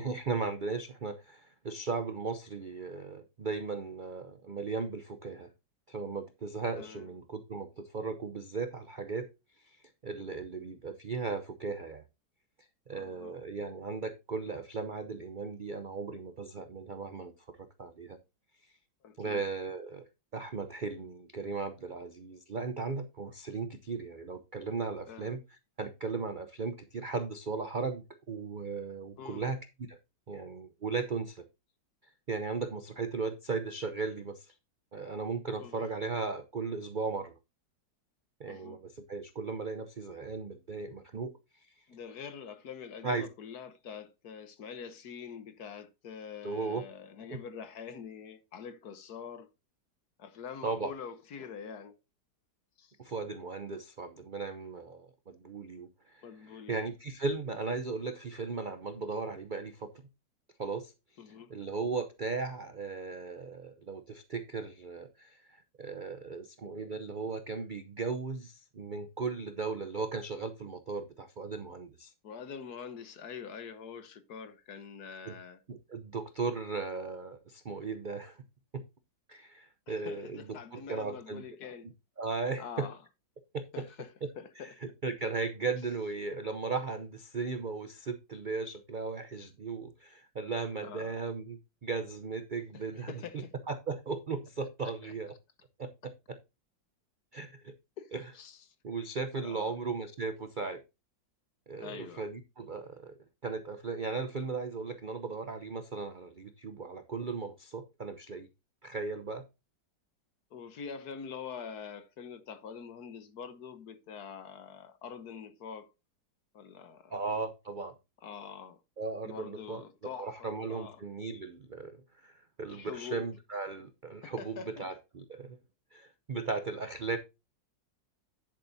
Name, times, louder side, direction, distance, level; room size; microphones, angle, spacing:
voice 1, 0.0-5.5 5.9-9.3 9.6-9.8 10.0-12.0 12.9-18.2 19.2-25.4 25.8-29.6 29.9-30.0 30.3-31.4 32.0-34.5 34.9-37.3 38.4-41.7 43.0-43.2 46.4-46.8 47.3-47.4 50.6-50.9 53.0-59.9 60.6-60.9 61.3-72.1 75.3-75.4 75.7-78.4 78.7-78.8 79.3-80.4 80.7-81.4 82.2-82.9 83.5-83.8 84.6-95.3 95.8-96.4 97.3-97.7 98.1-98.2 98.8-100.8 101.7-103.1 103.4-108.5 108.8-109.4 117.1-117.9 119.0-119.8 120.2-125.6 125.9-127.2, right 4 dB, 60° right, 0.5 m, -37 dB
voice 2, 6.8-7.1 13.0-13.3 19.0-19.4 25.1-25.3 29.2-29.4 35.6-35.9 38.5-38.8 41.1-41.2 41.9-49.5 50.2-52.0 52.8-52.9 56.2-56.8 61.2-61.6 72.2-75.6 79.9-81.9 82.6-83.0 83.7-84.7 90.8-91.2 92.7-93.5 94.8-94.9 98.0-98.7 99.4-99.8 101.8-102.2 110.5-115.9 116.5-117.2 118.2-118.8 119.2-121.0 122.7-123.3 124.2-124.9, left 7 dB, 60° left, 1.5 m, -45 dB
10.5 x 8.4 x 2.7 m
omnidirectional pair, 2.0 m